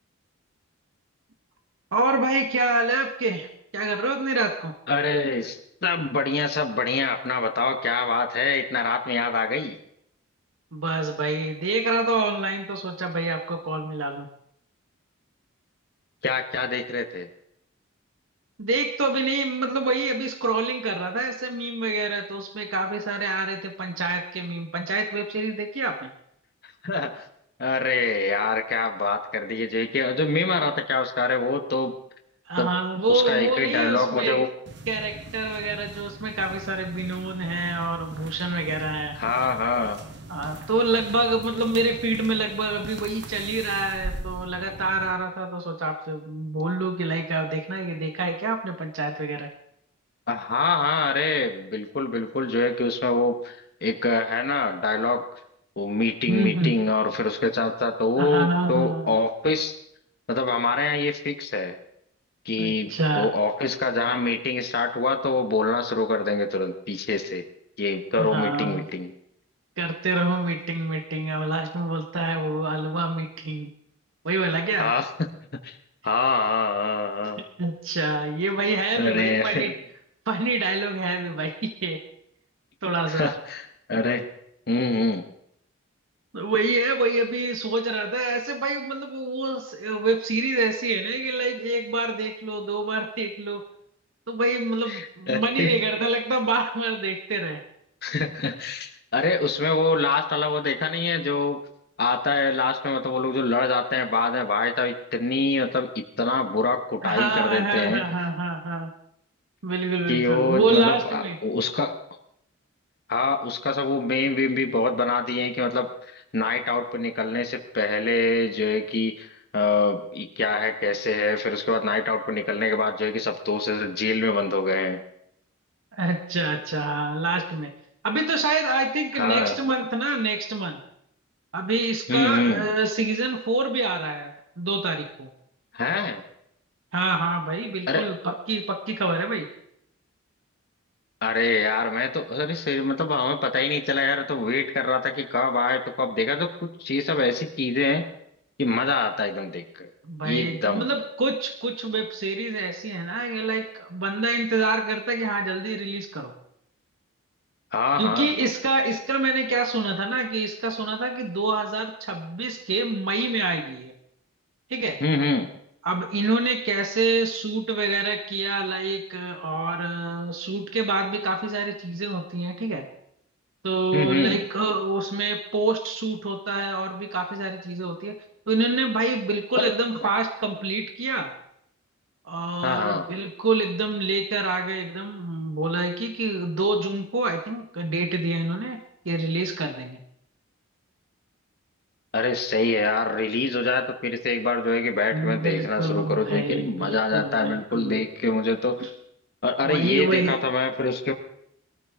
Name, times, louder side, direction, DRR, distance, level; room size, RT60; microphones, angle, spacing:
voice 1, 1.9-4.7 10.7-14.3 18.6-26.1 32.5-34.4 34.9-39.1 40.3-49.5 56.3-56.7 58.2-59.1 62.6-63.3 68.2-68.9 69.8-73.7 74.2-74.9 77.6-79.7 80.3-82.0 82.8-83.3 86.3-93.6 94.3-97.6 107.0-108.9 109.6-111.4 126.0-127.7 128.0-130.8 131.5-135.3 136.9-139.5 150.0-156.3 158.0-163.9 164.7-165.0 165.8-172.9 173.6-181.3 182.3-190.0 195.1-198.0 198.8-198.9 199.6-200.4, right 3 dB, 80° right, 5 dB, 1.2 m, -26 dB
voice 2, 4.9-5.6 5.8-9.8 16.2-17.3 26.8-27.2 27.6-32.0 32.6-32.7 33.1-34.5 39.2-40.0 50.3-55.3 55.8-59.8 60.3-61.8 62.4-67.4 67.8-69.1 74.8-75.1 75.6-75.8 76.0-77.4 79.0-79.7 83.1-83.6 83.9-84.3 84.7-85.3 94.9-95.7 98.0-101.6 102.0-105.9 106.2-108.0 110.1-112.0 113.1-125.0 129.2-129.6 132.1-132.7 135.7-136.2 137.9-138.1 141.2-148.1 148.6-149.9 150.2-150.9 157.7-158.3 165.0-165.5 173.9-174.4 179.5-179.7 182.6-183.0 192.1-198.9 199.4-201.1, left 3 dB, 50° left, 5 dB, 1.1 m, -25 dB
sound 1, 34.7-45.1, right 2 dB, 55° right, 1.1 m, -40 dB
21.5 x 13.5 x 3.5 m, 0.71 s
head